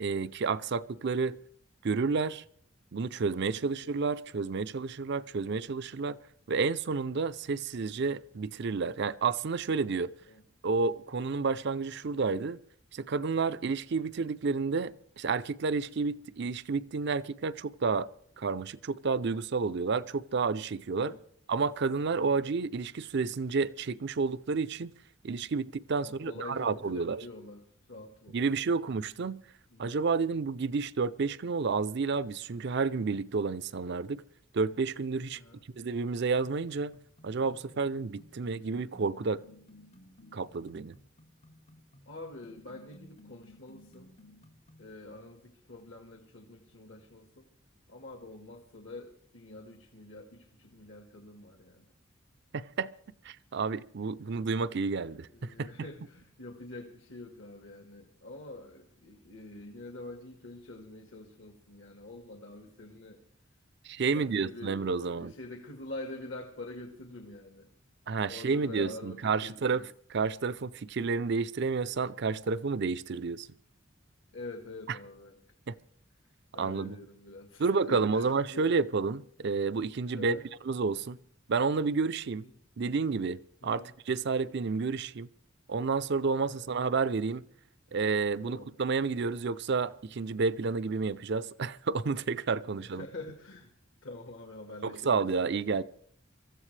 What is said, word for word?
Eee, ki aksaklıkları görürler, bunu çözmeye çalışırlar, çözmeye çalışırlar, çözmeye çalışırlar ve en sonunda sessizce bitirirler. Yani aslında şöyle diyor. O konunun başlangıcı şuradaydı. İşte kadınlar ilişkiyi bitirdiklerinde, işte erkekler ilişkiyi bitti, ilişki bittiğinde erkekler çok daha karmaşık, çok daha duygusal oluyorlar, çok daha acı çekiyorlar. Ama kadınlar o acıyı ilişki süresince çekmiş oldukları için ilişki bittikten sonra daha rahat Kolayca oluyorlar çözüyorlar. Rahat gibi bir oluyorlar. şey okumuştum. Acaba dedim bu gidiş dört beş gün oldu, az değil abi, biz çünkü her gün birlikte olan insanlardık. Dört beş gündür hiç Evet. ikimiz de birbirimize yazmayınca acaba bu sefer dedim bitti mi gibi bir korku da kapladı beni. Abi bence gidip konuşmalısın. Ee, aranızdaki problemleri çözmek için uğraşmalısın. Ama abi olmazsa da dünyada üç milyar, üç buçuk milyar kadın var yani. Abi bu, bunu duymak iyi geldi. Yapacak bir şey yok abi yani. Ama e, yine de bence ilk önce çözmeye çalışmalısın yani. Olmadı abi seninle Şey mi seninle diyorsun Emre o bir zaman? şeyde Kızılay'da bir akbara götürürüm yani. Ha, şey Orada mi beraber diyorsun? Karşı taraf otururuz. karşı tarafın fikirlerini değiştiremiyorsan karşı tarafı mı değiştir diyorsun? Evet evet abi. Öyle Anladım. diyorum biraz. Dur bakalım, o zaman şöyle yapalım. Ee, bu ikinci B Evet. planımız olsun. Ben onunla bir görüşeyim. Dediğin gibi artık bir cesaretleneyim, görüşeyim. Ondan sonra da olmazsa sana haber vereyim. Ee, bunu Tamam. kutlamaya mı gidiyoruz yoksa ikinci B planı gibi mi yapacağız? Onu tekrar konuşalım. Tamam abi Çok sağ ol haberleşiriz. ya, iyi gel.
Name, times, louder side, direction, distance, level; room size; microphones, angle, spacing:
voice 1, 0.0-1.4 1.8-2.4 2.9-6.2 6.5-10.1 10.6-12.6 12.9-18.1 18.4-21.1 21.5-24.9 25.2-27.2 28.3-29.4 29.8-34.2 34.5-35.4 35.8-37.0 37.2-39.4 40.3-41.0 52.5-52.9 53.2-55.7 63.8-65.3 68.1-73.5 75.7-75.8 76.6-77.0 77.6-80.4 80.6-81.2 81.5-82.5 82.8-85.3 85.7-87.5 87.9-93.1 94.8-95.8, right 4 dB, 60° right, 0.5 m, -30 dB
voice 2, 26.0-28.5 29.7-30.0 35.3-35.6 42.1-44.1 44.8-47.5 47.9-51.9 55.0-63.2 64.1-67.7 68.3-69.8 74.3-75.4 76.5-78.8 80.1-80.5 82.4-82.5 83.6-83.9 86.5-86.8 88.4-88.7 92.6-93.7 94.0-95.8, left 2 dB, 70° left, 1.6 m, -46 dB
sound 1, 36.4-44.9, left 1 dB, 35° left, 0.8 m, -57 dB
24.5 x 14.0 x 3.3 m
head